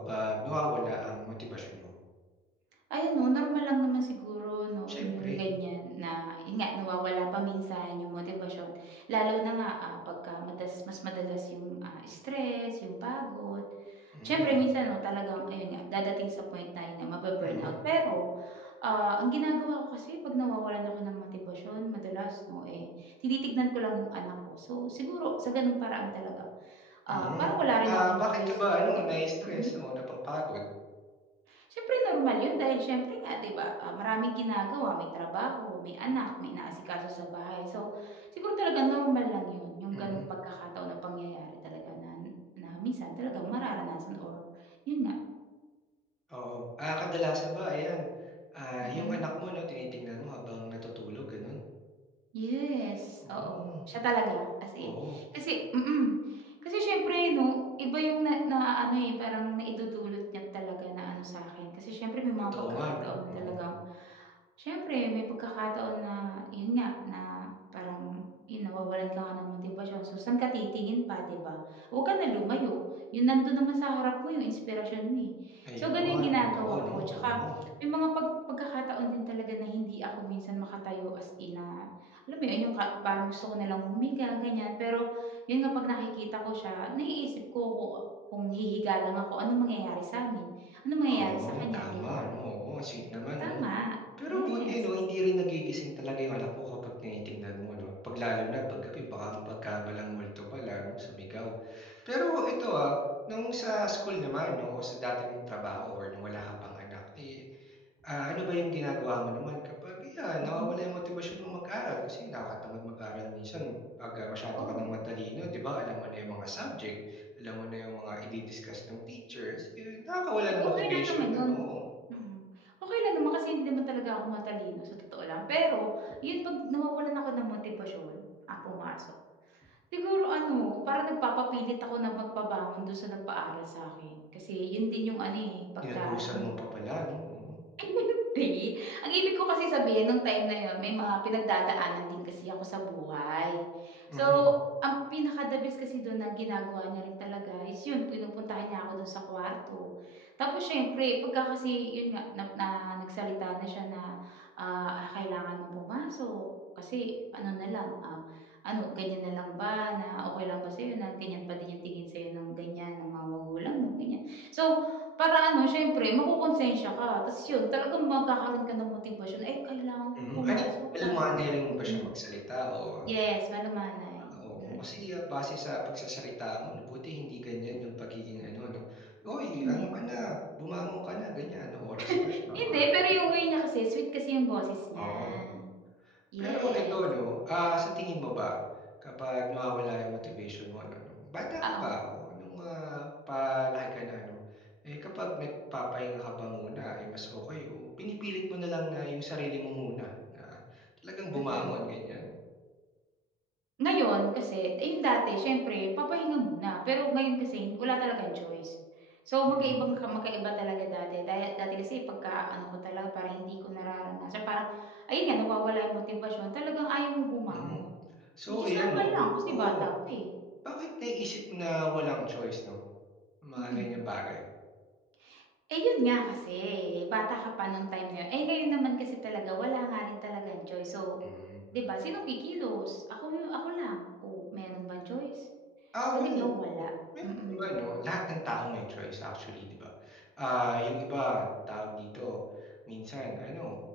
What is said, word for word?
Ba nawawala ang motibasyon mo? Ayun 'no, normal lang naman siguro 'no, yung Siyempre. ganyan na yun nga nawawala pa minsan yung motibasyon. Lalo na nga, ah, pagka madas mas madalas yung, ah, stress, yung pagod. Siyempre Mm. minsan 'no, talagang ayun nga dadating sa point na yun nga mabu-burnout. Mm. Pero, ah, ang ginagawa ko kasi 'pag nawawalan ako ng motibasyon madalas 'no, eh, tinitignan ko lang yung anak ko. So, siguro sa gano'ng paraan talaga, ah, Mm. parang wala rin Ah, akong bakit ka choice ba ano kumbaga mm. na-stress o napapagod? Siyempre normal 'yun dahil siyempre nga 'di ba, ah, maraming ginagawa, may trabaho, may anak, may inaasikaso sa bahay. So, siguro talaga normal lang 'yun, yung gano'ng Mm. pagkakataon na pangyayari talaga na na minsan talagang mararanasan or 'yun nga. Oo. Ah, kadalasan ba ayan, ah, yung Mm. anak mo 'no, tinitingnan mo habang natutulog gano'n? Yes, oo. Hmm. Siya talaga, as in. Oo. Kasi mm. Kasi siyempre 'no, iba yung na naaano, eh, parang naidudulot niya talaga na ano sa'kin. Kasi siyempre may mga Totoo nga 'no, pagkakataon na oo. talagang siyempre may pagkakataon na yun nga, na parang yun nawawalan ka nga ng motibasyon. So, saan ka titingin pa, 'di ba? Huwag ka na lumayo, yun nandun naman sa harap mo yung inspirasyon mo, eh. So, gano'n yung Ayun, totoo ginagawa 'no, ko. Tsaka oo. may mga pag pagkakataon din talaga na hindi ako minsan makatayo as in na alam mo yun, yung ka parang gusto ko na lang humiga, ganyan. Pero yun nga 'pag nakikita ko siya, naiisip ko kung kung hihiga lang ako, anong mangyayari sa'min? Anong mangyayari sa Oo, kanya, 'di tama ba? 'no, oo, ang sweet naman 'no. Tama, Pero buti yes. 'no, hindi rin nagigising talaga yung anak mo kapag tinitingnan mo 'no, 'pag lalo na 'pag gabi baka mapagkamalang multo pala 'no, sumigaw. Pero ito, ah, nung sa school naman 'no, o sa dati mong trabaho or nung wala ka pang anak, eh, ah, ano ba yung ginagawa mo naman kapag ayan, Mm. nawawala yung motibasyon mong mag-aral kasi nakakatamad mag-aral minsan 'pag, ah, masyado ka ng Oo. matalino 'di ba, alam mo na yung mga subject, alam mo na yung mga idi-discuss ng teachers, eh, nakakawala Ay, ng okey lang motivation naman 'yun, 'no, oo. mm. Okey lang naman kasi hindi naman talaga ako matalino sa totoo lang. Pero 'yun 'pag nawawalan ako ng motibasyon, ah, pumasok, siguro ano, parang nagpapapilit ako na magpabangon dun sa nagpaaral sa'kin. Kasi 'yun din yung ano, eh, pagka Inadusan mo pa pala 'no, oo. hindi. Ang ibig ko kasi sabihin nung time na yun may mga pinagdadaanan din kasi ako sa buhay. Mm. So, ang pinaka the best kasi dun na ginagawa niya rin talaga is yun pinupuntahan niya ako dun sa kwarto. Tapos siyempre pagka kasi yun nga na na nagsalita na siya na, ah, ah, kailangan mong pumasok kasi ano na lang, ah, ano ganyan na lang ba na okey lang ba sa'yo na ganyan pa din yung tingin sa'yo ng ganyan ng mga magulang mo, ganyan. So, para ano siyempre makokonsensya ka ta's yun talagang magkakaroon ka ng motibasyon, "Ay kailangan kong Mm, ano pumasok para" malumanay rin ba siya mm. magsalita o Yes, malumanay, ah, oo. Kasi, mm. ah, base sa pagsasalita mo 'no, buti hindi ganyan yung pagiging ano 'no, "Uy ano ka Hindi. na, bumangon ka na," ganyan, "oras na." Hindi, Oo. pero yung way niya kasi sweet kasi yung boses niya. Oo. Pero ito Yes. 'no, ah, sa tingin mo ba kapag nawawala yung motivation mo 'no, nung bata ka Oo. pa o nung, ah, palaki ka na 'no, eh, kapag nagpapahinga ka ba muna, eh, mas okey o pinipilit mo na lang na yung sarili mo muna na talagang Mm. bumangon, ganyan? Ngayon kasi yung dati siyempre papahinga muna, pero ngayon kasi wala talagang choice. So Mm. magkaibang ka magkaiba talaga dati. Dahil dati kasi pagka ano ko talaga parang hindi ko nararanasan, parang ayun nga nawawala yung motibasyon, talagang ayaw mo Mm. bumangon. Which So is ayan normal 'no, lang kasi oo. bata pa, eh. Bakit naisip mo na walang choice 'no, mga Mm. ganyang bagay? Eh, yun nga kasi, bata ka pa nung time na yun. Eh, ngayon naman kasi talaga wala nga rin talagang choice. So, Hmm. 'di ba, sinong kikilos? Ako yu ako lang. Oh, meron bang choice? Ah, So, 'di ba, well, wala. meron Mm. naman 'no, lahat ng tao may choice actually, 'di ba? Ah, yung iba tawag dito, minsan ano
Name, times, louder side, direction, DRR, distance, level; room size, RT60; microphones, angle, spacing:
voice 1, 0.0-1.9 4.9-5.4 14.1-14.6 17.4-17.8 27.1-27.5 27.9-30.7 39.9-40.3 46.3-51.6 53.2-53.8 54.8-55.2 62.5-63.6 75.7-77.6 91.1-93.6 94.2-103.0 103.3-107.8 108.0-121.8 135.8-137.6 144.1-144.4 170.2-170.6 170.9-173.1 173.9-182.8 185.0-185.4 186.0-188.6 189.0-202.3 209.5-209.9 217.5-217.8 218.4-219.1 219.4-219.9 220.6-222.8 223.4-224.4 231.2-231.6 235.9-236.5 236.8-236.9 237.1-243.8, equal, ahead, -5 dB, 0.7 m, -36 dB
voice 2, 2.9-13.6 13.9-28.5 28.8-28.9 29.5-29.7 31.5-44.4 44.9-45.1 48.8-49.2 52.3-72.8 73.1-77.4 77.8-88.0 88.3-92.3 93.0-93.1 93.4-94.0 94.3-94.7 110.5-110.7 114.5-114.9 120.5-121.6 122.1-122.5 122.8-128.2 128.5-129.0 129.9-136.5 137.8-144.5 144.8-156.5 156.8-170.7 171.0-171.2 171.9-172.1 173.1-175.1 179.6-180.0 182.0-185.7 186.3-187.0 191.6-191.9 201.3-201.7 203.8-208.8 209.3-217.9 218.5-220.3 223.5-223.9 225.2-225.4 225.7-231.2 231.7-235.5 236.1-236.9 237.2-237.7, right 3 dB, 90° right, 1 dB, 0.5 m, -32 dB
2.9 x 2.5 x 2.3 m, 1.4 s
cardioid pair, 110°, 17 cm